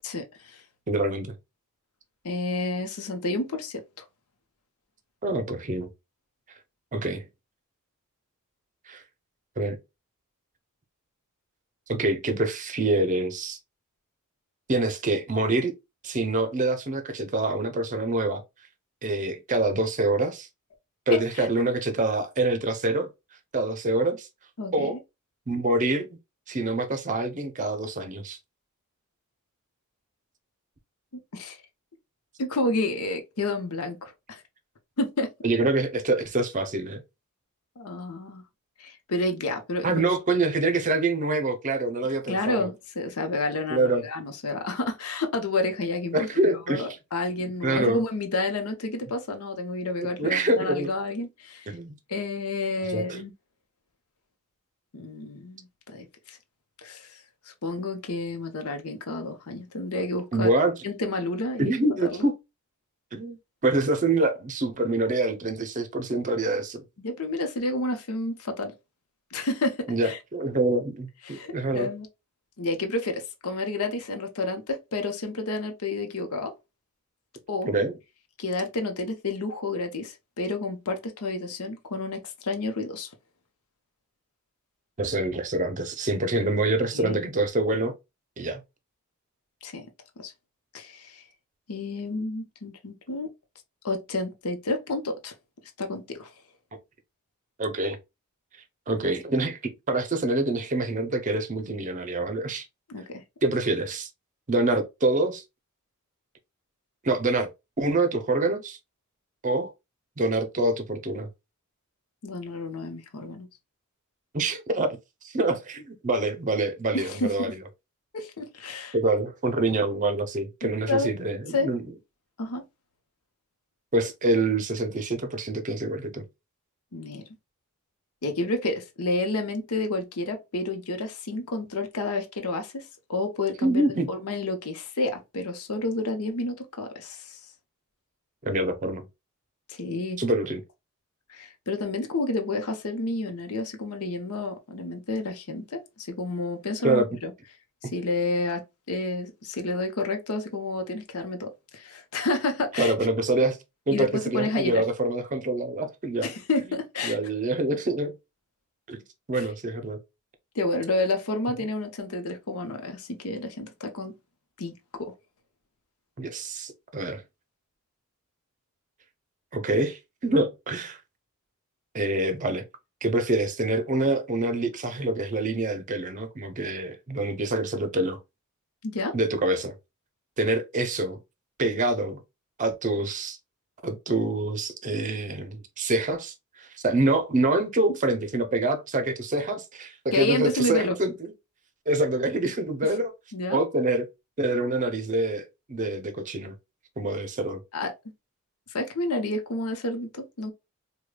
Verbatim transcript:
Sí. Generalmente. Eh, sesenta y uno por ciento. Ah, pues fino. Ok. A ver. Ok, ¿qué prefieres? Tienes que morir si no le das una cachetada a una persona nueva eh, cada doce horas, pero tienes que darle una cachetada en el trasero cada doce horas, Ok. o morir si no matas a alguien cada dos años. Es como que eh, quedo en blanco. Yo creo que esto, esto es fácil, ¿eh? Ah, pero ya, pero Ah, no, coño, es que tiene que ser alguien nuevo, claro, no lo había claro, pensado. se- o sea, pegarle una Claro, nalgada, no sé, a, a tu pareja ya que importa, pero a alguien nuevo, así como claro. en mitad de la noche, ¿qué te pasa? No, tengo que ir a pegarle una nalgada a alguien. Eh, mm, está difícil. Supongo que matar a alguien cada dos años. Tendría que buscar What? gente malula y matarla. Pues estás en la super minoría, el treinta y seis por ciento haría eso. Ya, pero mira, sería como una femme fatal. Ya, es verdad. Es verdad. Eh, Ya, ¿qué prefieres? ¿Comer gratis en restaurantes, pero siempre te dan el pedido equivocado? ¿O Ok. quedarte en hoteles de lujo gratis, pero compartes tu habitación con un extraño ruidoso? No sé, en restaurantes. cien por ciento me voy al restaurante que Sí, todo esté bueno y ya. sí, en todo caso. Em, tun, tun, tun, ochenta y tres punto ocho. Está contigo. Ok, ok. Tienes que- para este escenario tienes que imaginarte que eres multimillonaria, ¿vale? Ok. ¿Qué prefieres? ¿Donar todos? No, donar uno de tus órganos o donar toda tu fortuna. Donar uno de mis órganos. Vale, vale, válido, en verdad válido. Total, un riñón o algo así, que no Claro, necesite. sí. Ajá. Pues el sesenta y siete por ciento piensa igual que tú. Mira. ¿Y aquí prefieres? ¿Leer la mente de cualquiera, pero lloras sin control cada vez que lo haces? ¿O poder cambiar de forma en lo que sea, pero solo dura diez minutos cada vez? Cambiar de forma. Sí, Súper útil. pero también es como que te puedes hacer millonario, así como leyendo la mente de la gente. Así como, piénsalo Claro, primero. Si le, a- eh, si le doy correcto, así como tienes que darme todo. claro, pero empezarías, me Y después te parecería pones a llorar llorar. de forma descontrolada. Ya, ya, ya, ya, ya, ya. Bueno, sí, es verdad. Ya bueno, lo de la forma tiene un ochenta y tres coma nueve, así que la gente está contigo. Yes. A ver. Ok. Eh, vale. ¿Qué prefieres? Tener una, una, li- ¿sabes lo que es la línea del pelo, no? Como que donde empieza a crecer el pelo ¿Ya? de tu cabeza. Tener eso pegado a tus, a tus eh, cejas. O sea, no, no en tu frente, sino pegado, o sea, que tus cejas, o sea, Que que ahí desde empieza tus mi cejas, pelo. exacto, que ahí empieza tu pelo, ¿Ya? o tener, tener una nariz de, de, de cochino, como de cerdo. Ah, ¿sabes que mi nariz es como de cerdito? No.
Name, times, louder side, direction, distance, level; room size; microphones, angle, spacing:
voice 1, 0.0-0.6 2.2-4.0 21.1-21.5 24.6-24.9 31.3-31.6 32.4-34.4 35.0-35.3 37.8-38.4 38.8-40.0 42.3-51.7 52.1-53.3 54.9-56.4 56.8-60.5 60.8-61.8 62.1-62.2 67.0-68.7 69.3-70.2 71.3-72.1 72.6-76.5 77.5-77.7 78.4-83.1 86.9-87.2 89.6-89.8 90.2-90.3 90.7-91.2 91.7-93.3 93.8-95.3 95.8-96.3 102.9-103.2 112.2-113.5 116.9-117.6 118.1-119.0 120.6-121.1 121.5-121.7 122.4-122.6 126.9-127.2 128.2-133.8 134.1-137.4 139.7-140.2 141.3-147.3 147.8-152.9 153.9-154.9 156.2-157.2 159.4-159.5 160.5-164.1 164.6-165.1 178.8-179.1 190.1-191.0 193.3-193.6 197.7-197.9 198.7-200.5, left 2 dB, 85° left, 0.8 m, -30 dB
voice 2, 0.9-1.3 5.2-5.9 6.9-7.2 8.9-9.0 9.6-9.8 11.9-13.6 14.7-15.7 16.0-18.4 19.0-20.5 21.1-23.1 23.5-24.3 24.7-25.0 25.5-26.1 26.5-28.4 35.4-37.0 39.8-42.7 43.7-44.0 46.1-46.9 47.4-48.0 50.2-50.9 51.7-51.9 52.9-53.2 60.3-60.8 61.6-62.3 63.1-66.8 69.9-71.9 77.7-77.9 85.0-87.9 88.4-88.6 97.6-98.0 98.9-102.7 103.4-104.1 104.5-105.4 107.0-107.5 107.8-108.8 109.4-109.7 110.2-111.3 114.3-115.0 115.2-117.6 118.9-121.8 123.9-126.2 133.6-134.1 138.4-139.1 140.2-140.6 146.8-147.1 147.8-147.9 152.8-153.6 153.9-156.3 157.0-158.1 158.9-160.0 166.2-167.2 169.5-171.0 171.9-172.6 173.0-178.2 179.1-179.7 180.4-181.2 181.6-182.2 182.6-183.4 183.8-191.3 191.9-193.1 193.5-194.0 194.4-196.5 197.0-197.6, right 2 dB, 35° right, 0.6 m, -26 dB
4.9 x 2.2 x 2.2 m
head